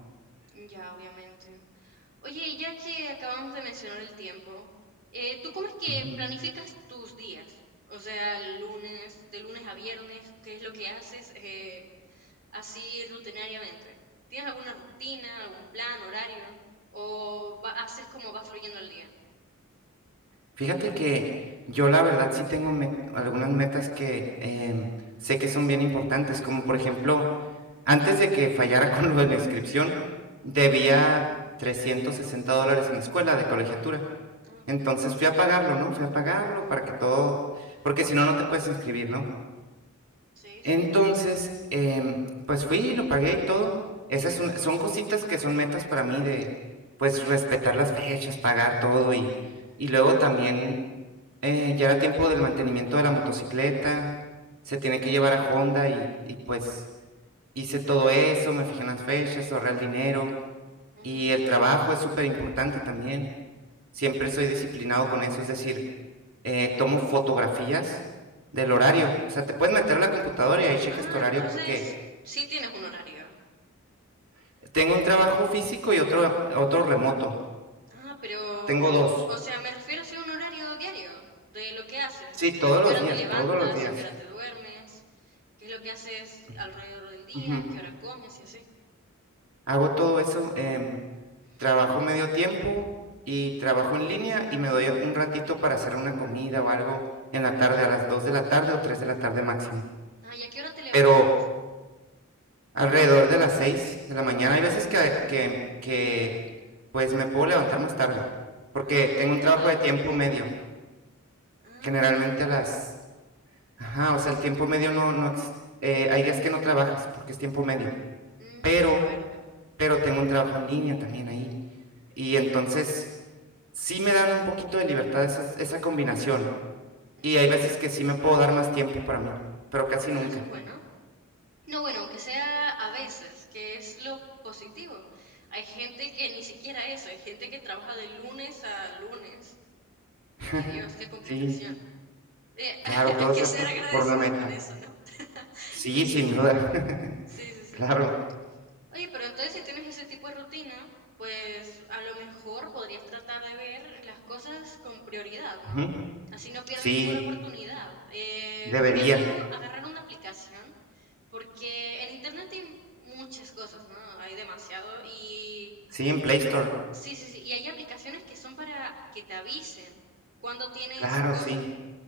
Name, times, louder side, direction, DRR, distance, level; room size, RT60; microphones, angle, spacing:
voice 1, 0.5-4.7 5.1-7.6 7.9-11.9 12.1-14.0 14.3-16.6 16.9-19.1 34.5-34.9 40.4-40.9 61.0-61.3 66.7-67.1 70.9-71.9 72.2-73.4 77.9-85.0 85.6-88.6 100.2-101.1 108.8-110.0 111.6-112.4 118.4-119.4 127.2-127.3 127.6-127.8 130.0-130.8 131.7-134.2 134.4-139.5 140.5-141.8 142.6-146.3 147.3-147.8 148.9-150.9 151.2-155.9 156.3-160.7 161.3-165.8 166.9-170.0 170.4-171.7, right 2 dB, 45° right, 3 dB, 4.1 m, -38 dB
voice 2, 20.6-21.2 21.7-22.9 23.1-24.9 25.2-27.2 27.9-29.9 30.4-31.2 31.6-34.0 34.7-39.2 40.6-42.2 42.5-43.7 44.1-46.5 47.0-49.3 49.8-50.8 51.4-54.1 54.7-56.8 57.6-60.3 61.0-63.3 63.9-65.8 66.4-68.0 68.5-71.4 71.7-71.8 74.7-77.3 78.7-79.1 82.4-83.9 87.3-87.6 89.7-90.9 91.6-92.8 93.3-97.0 97.3-99.8 100.9-101.3 102.7-105.6 105.8-106.4 106.9-108.2 108.7-110.5 111.8-112.8 113.8-115.5 115.8-117.9 118.6-119.0 119.8-121.5 122.2-123.0 123.8-126.5 127.2-129.3 129.7-130.4 140.4-140.7 141.3-141.6 142.9-143.3 143.9-144.5 145.7-147.0 147.3-147.4 147.7-148.1 155.7-155.9 156.8-157.2 158.7-159.2 165.9-166.7 171.0-171.7, right 1 dB, 75° right, 0 dB, 2.9 m, -24 dB
28.5 x 21.0 x 6.1 m, 1.2 s
head